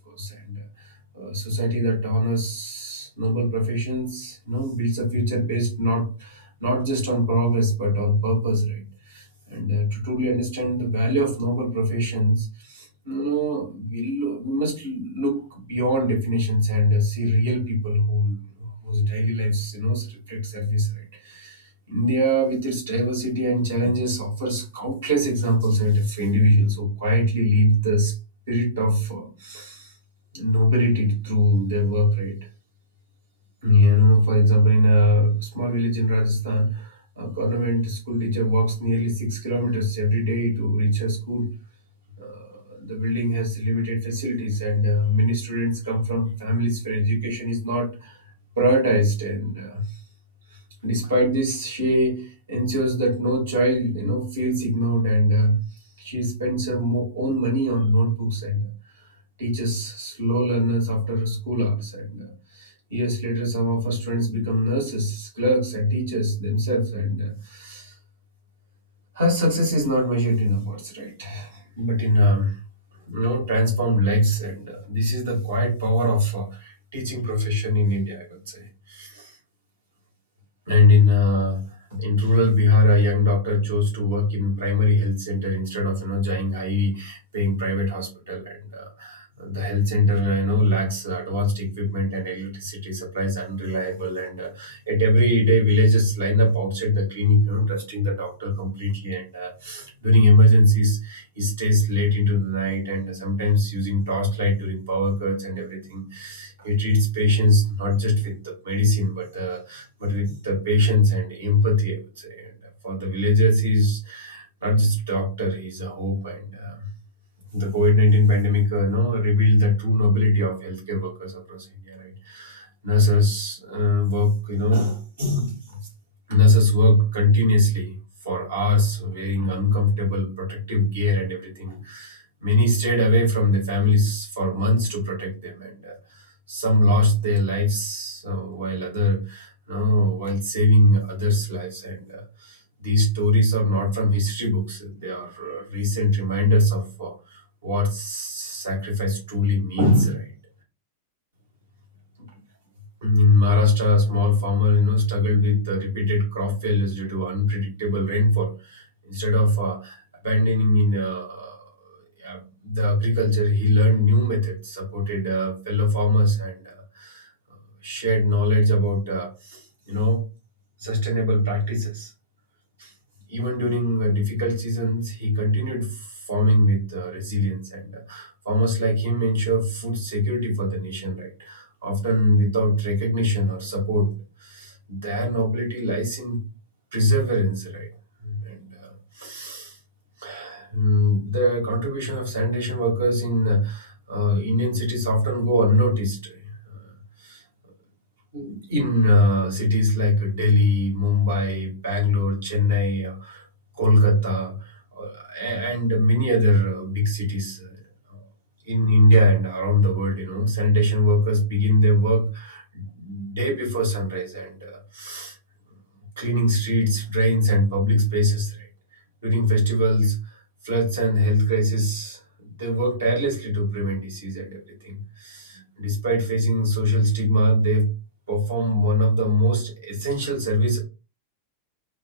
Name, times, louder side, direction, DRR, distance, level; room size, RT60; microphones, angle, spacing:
voice 1, 0.0-28.1 28.5-29.9 30.3-32.4 33.6-41.5 42.2-48.2 48.6-50.0 50.8-55.6 56.0-58.7 59.4-68.0 69.2-72.6 73.1-79.4 80.7-116.9 117.5-125.8 126.3-128.0 128.2-150.3 153.0-161.6 161.9-167.3 167.8-170.2 170.8-172.1 172.8-172.9 173.3-184.1 184.4-186.4 186.9-187.9 188.2-189.8 190.2-197.4 198.3-203.4 203.8-207.8 208.1-208.2 208.6-215.4 216.2-218.7 219.2-220.4 220.6-227.9 228.3-230.8, left 1 dB, 65° right, -2 dB, 2.0 m, -22 dB
4.5 x 3.3 x 2.3 m, 0.30 s
figure-of-eight pair, 90°, 0 cm